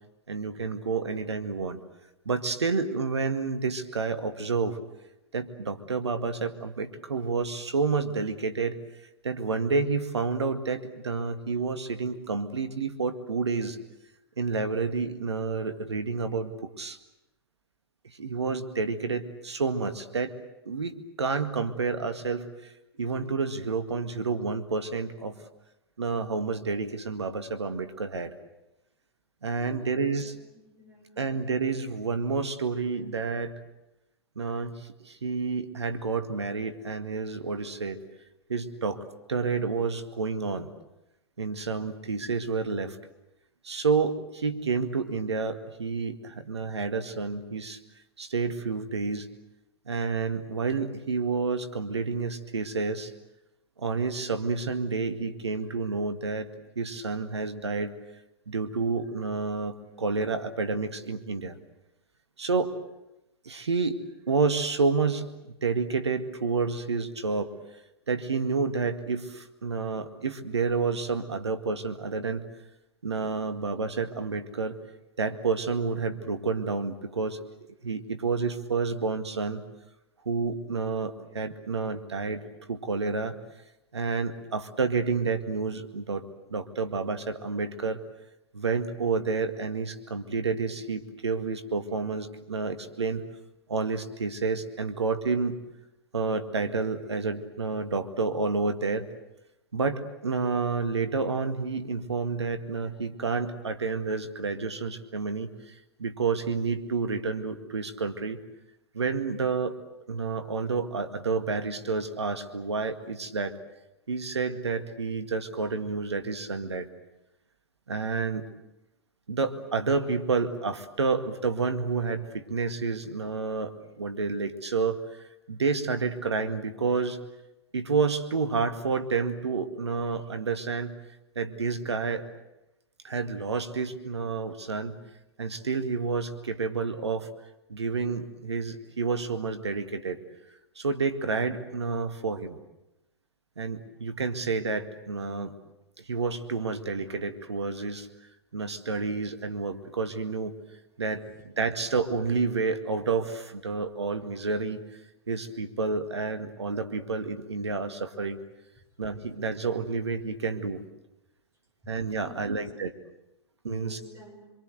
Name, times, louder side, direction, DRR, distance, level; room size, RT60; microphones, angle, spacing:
voice 1, 0.3-1.8 2.3-4.8 5.3-8.8 9.2-13.8 14.4-16.5 16.8-17.0 18.2-20.3 20.7-22.7 23.0-25.3 26.0-28.3 29.4-30.3 31.2-33.5 34.4-38.0 38.5-39.0 39.3-40.7 41.4-43.0 43.6-47.8 48.2-49.3 49.9-53.1 53.8-56.5 56.8-57.9 58.5-61.6 62.4-62.7 63.4-64.0 64.3-67.5 68.1-72.5 73.0-74.8 75.2-77.4 77.8-79.6 80.3-83.4 83.9-86.2 86.5-88.0 88.5-93.2 93.7-95.6 96.1-99.1 99.7-105.7 106.0-108.4 108.9-109.7 110.1-113.5 114.1-116.9 117.9-118.4 119.3-125.0 125.5-127.2 127.7-130.9 131.4-132.3 133.0-135.0 135.4-137.3 137.7-140.2 140.8-142.6 143.6-145.5 146.0-148.1 148.5-150.5 151.0-151.2 151.6-154.8 155.3-158.4 159.0-160.8 161.9-162.9 163.6-164.0, right 4 dB, 85° right, 9 dB, 2.0 m, -29 dB
voice 2, 29.6-31.1 160.3-160.4 161.8-161.9 162.2-162.7 163.6-164.5, equal, 20° right, 3 dB, 6.9 m, -48 dB
26.0 x 23.0 x 8.0 m, 0.94 s
hypercardioid pair, 105°, 14 cm